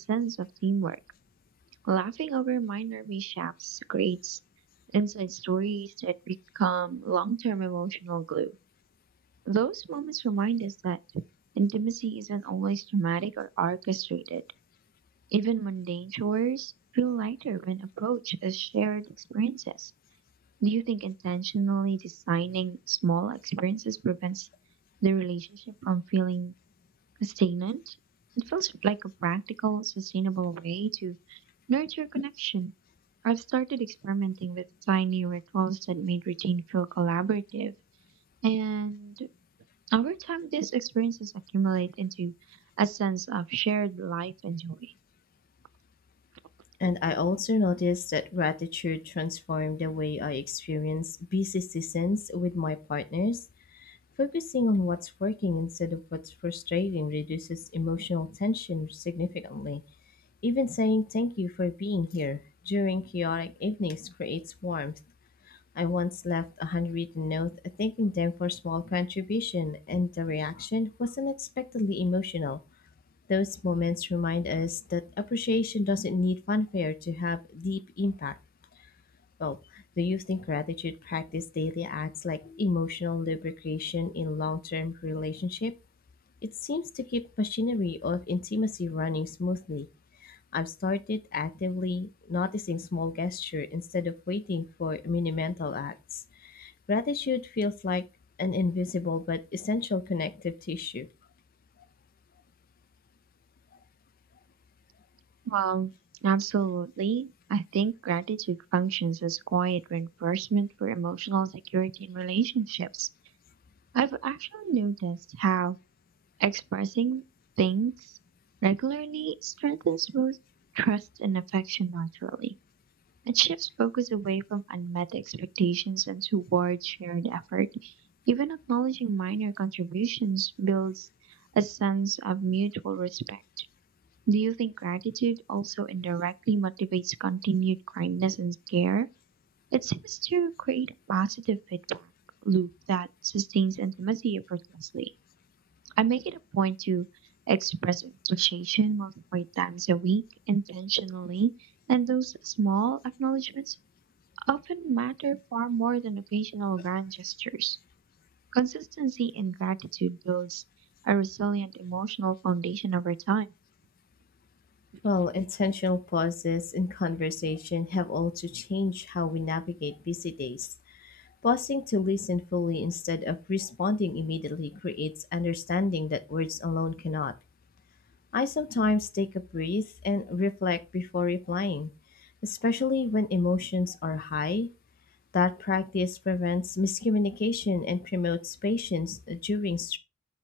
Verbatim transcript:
sense of teamwork. Laughing over minor mishaps creates inside stories that become long term emotional glue. Those moments remind us that intimacy isn't always dramatic or orchestrated. Even mundane chores feel lighter when approached as shared experiences. Do you think intentionally designing small experiences prevents the relationship from feeling stagnant? It feels like a practical, sustainable way to nurture connection. I've started experimenting with tiny rituals that made routine feel collaborative, and over time, these experiences accumulate into a sense of shared life and joy. And I also noticed that gratitude transformed the way I experience busy seasons with my partners. Focusing on what's working instead of what's frustrating reduces emotional tension significantly. Even saying thank you for being here during chaotic evenings creates warmth. I once left a handwritten note thanking them for small contribution and the reaction was unexpectedly emotional. Those moments remind us that appreciation doesn't need fanfare to have deep impact. Well, do you think gratitude practice daily acts like emotional lubrication in long-term relationship? It seems to keep machinery of intimacy running smoothly. I've started actively noticing small gesture instead of waiting for monumental acts. Gratitude feels like an invisible but essential connective tissue. Well, absolutely. I think gratitude functions as quiet reinforcement for emotional security in relationships. I've actually noticed how expressing things regularly strengthens both trust and affection naturally. It shifts focus away from unmet expectations and toward shared effort. Even acknowledging minor contributions builds a sense of mutual respect. Do you think gratitude also indirectly motivates continued kindness and care? It seems to create a positive feedback loop that sustains intimacy effortlessly. I make it a point to express appreciation multiple times a week intentionally, and those small acknowledgments often matter far more than occasional grand gestures. Consistency in gratitude builds a resilient emotional foundation over time. Well, intentional pauses in conversation have also changed how we navigate busy days. Pausing to listen fully instead of responding immediately creates understanding that words alone cannot. I sometimes take a breath and reflect before replying, especially when emotions are high. That practice prevents miscommunication and promotes patience during stress.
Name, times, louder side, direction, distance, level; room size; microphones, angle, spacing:
voice 1, 0.1-1.0 1.8-4.4 4.9-8.5 9.5-11.2 11.6-14.4 15.3-19.9 20.6-24.5 25.0-26.5 27.2-27.9 28.5-31.4 31.7-32.7 33.2-37.7 38.4-39.3 39.9-42.3 42.8-44.9 105.5-105.9 106.2-113.1 113.9-115.8 116.4-117.2 117.6-117.9 118.6-120.4 120.8-122.5 123.3-127.9 128.3-131.1 131.5-133.7 134.3-139.1 139.7-142.0 142.5-145.1 146.0-147.1 147.5-151.5 151.9-153.7 154.5-157.8 158.5-160.6 161.0-163.5, right 7 dB, 80° right, 0.3 m, -29 dB
voice 2, 46.8-53.4 53.7-59.8 60.4-62.4 62.7-64.9 65.5-72.6 73.3-78.3 79.4-85.7 86.4-89.9 90.2-98.0 98.4-101.1 165.0-170.7 171.0-177.3 178.3-179.3 179.5-181.9 182.4-184.7 185.3-190.0, left 4 dB, 45° left, 0.5 m, -29 dB
7.2 x 6.0 x 3.2 m
head